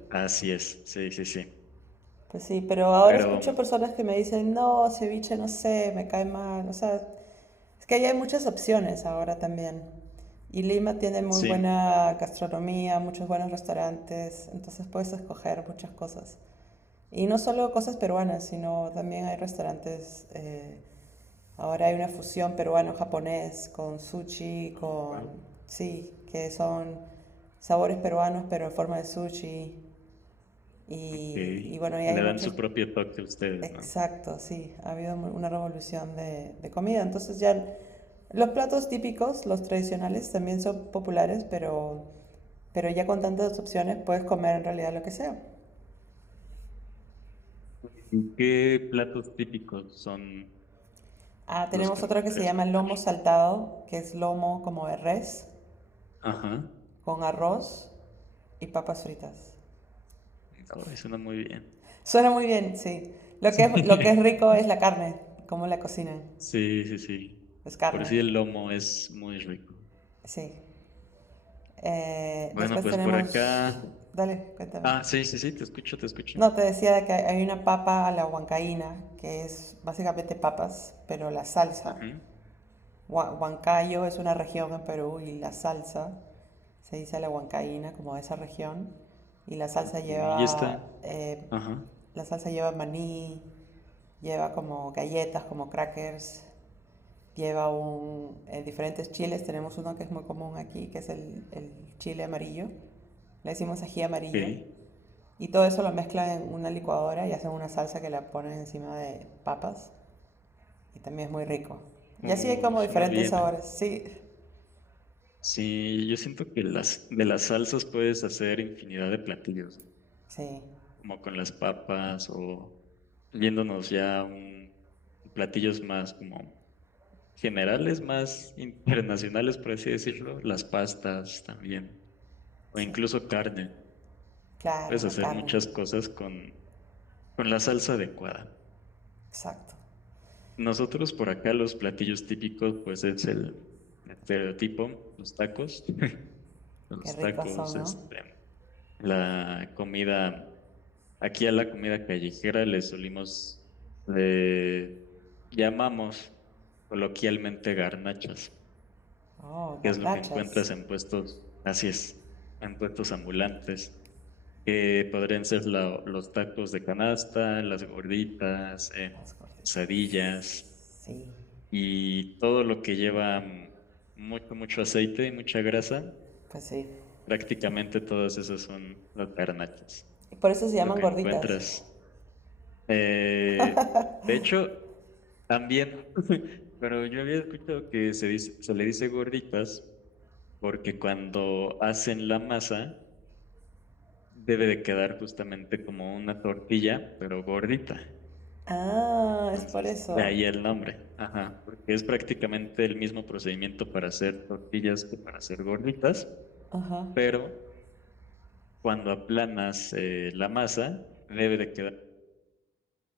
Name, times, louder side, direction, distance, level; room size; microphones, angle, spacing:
voice 1, 0.1-1.5 3.1-3.5 11.3-11.6 24.7-25.3 31.3-31.7 32.1-33.9 48.1-49.5 49.7-50.4 51.7-52.1 52.4-52.5 52.9-53.0 56.2-56.7 60.7-61.6 63.6-64.1 66.4-67.3 67.9-69.6 72.6-73.9 74.8-76.4 82.0-82.2 90.1-90.8 91.5-91.8 104.3-104.6 112.2-113.5 115.4-119.8 121.0-122.7 123.3-124.7 125.4-126.5 127.4-131.9 132.7-133.7 134.9-136.5 137.4-138.5 140.6-143.5 144.1-146.1 146.9-148.2 149.0-150.4 151.2-153.5 154.1-154.9 155.5-156.3 156.9-158.5 159.8-161.2 161.6-162.1 162.6-163.9 164.7-169.1 169.6-170.6 171.7-173.7 174.2-176.1 177.3-180.0 180.8-181.8 182.9-183.7 184.3-184.7 185.5-189.8 190.6-192.9 194.4-198.1 199.5-206.2 207.2-207.5 208.8-211.0 211.3-211.9, left 8 dB, 55° left, 0.4 m, -30 dB
voice 2, 2.3-7.0 7.9-9.8 10.5-16.2 17.1-20.8 21.6-25.4 25.7-26.1 26.3-27.0 27.6-29.7 30.9-32.5 33.9-37.7 38.3-42.0 42.7-45.4 51.5-55.4 57.1-57.9 58.6-59.3 60.8-61.0 61.9-63.1 63.4-65.2 65.5-66.3 67.7-68.1 70.2-70.5 71.8-73.6 74.1-74.9 76.4-82.0 83.1-86.2 86.9-88.9 89.5-90.8 91.0-91.4 92.2-93.4 94.2-96.4 97.4-102.7 103.4-104.5 105.4-109.2 109.5-109.9 111.0-111.8 112.2-114.2 120.3-120.6 134.6-135.5 139.3-139.6 147.0-148.0 159.4-160.4 169.2-169.3 171.1-171.3 176.5-176.9 180.4-181.5 183.6-184.4 198.7-200.3 206.7-207.1, right 2 dB, 15° right, 0.4 m, -28 dB
16.0 x 10.0 x 4.7 m
wide cardioid pair, 175°, 19 cm